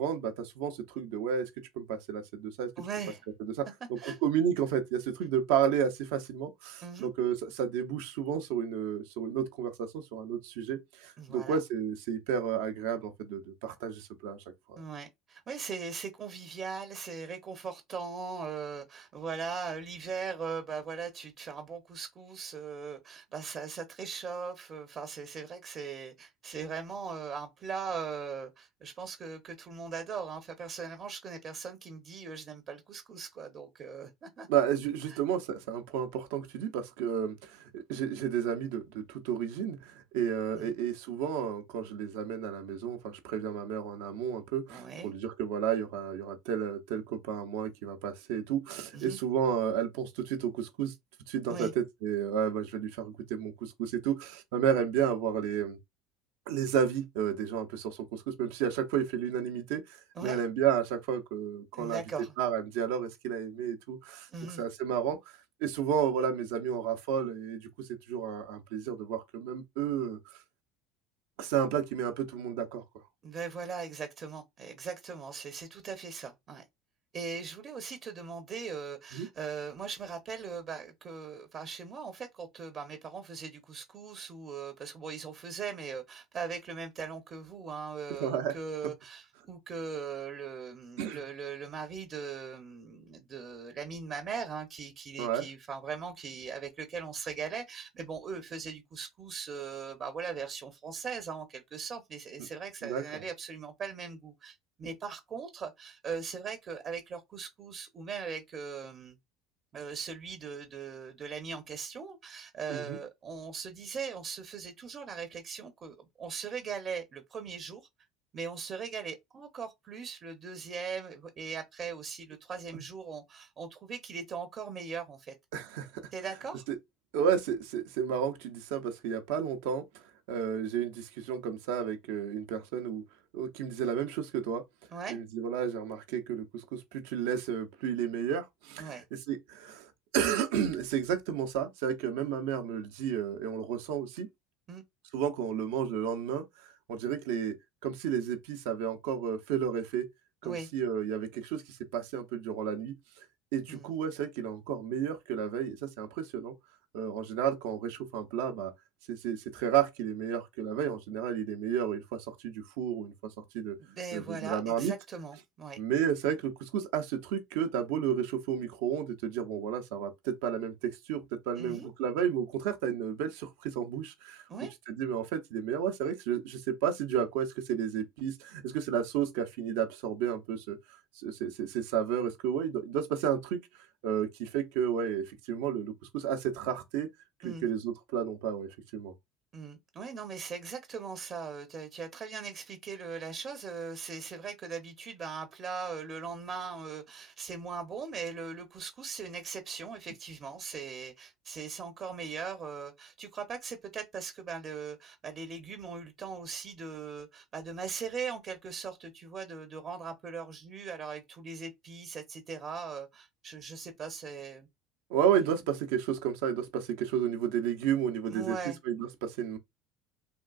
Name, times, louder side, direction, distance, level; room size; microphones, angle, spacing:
voice 1, 0.0-1.5 1.8-2.7 3.4-14.4 14.7-14.8 34.5-50.9 51.3-55.8 56.5-62.0 62.4-64.3 64.6-65.2 65.6-70.2 71.4-72.8 79.1-79.3 88.2-88.5 91.0-91.2 95.2-95.5 102.8-103.2 112.7-113.0 122.7-122.8 125.5-126.1 127.1-129.8 130.3-133.0 133.3-134.6 135.1-144.3 145.1-147.6 147.8-150.1 150.4-153.0 153.5-156.5 156.9-158.7 159.1-163.8 164.1-164.9 165.8-174.4 174.9-180.8 181.2-183.6 184.0-187.1 187.4-189.1 215.1-218.6 218.8-219.6, right 8 dB, 80° right, 0.6 m, -32 dB
voice 2, 2.8-3.2 4.0-4.2 6.8-7.1 11.2-11.6 14.8-34.5 35.1-35.2 40.5-40.7 44.7-45.1 48.9-49.2 51.5-51.7 60.1-60.4 61.7-62.4 64.3-64.6 73.2-76.6 77.1-109.2 109.7-117.9 118.3-125.3 126.1-126.6 134.9-135.2 138.8-139.0 144.7-144.8 150.4-150.7 153.7-153.9 163.8-165.8 171.6-171.9 174.5-174.7 187.4-187.7 189.5-214.7 218.3-218.8, right 5 dB, 40° right, 0.7 m, -40 dB
3.6 x 2.5 x 2.3 m
supercardioid pair, 95°, 0 cm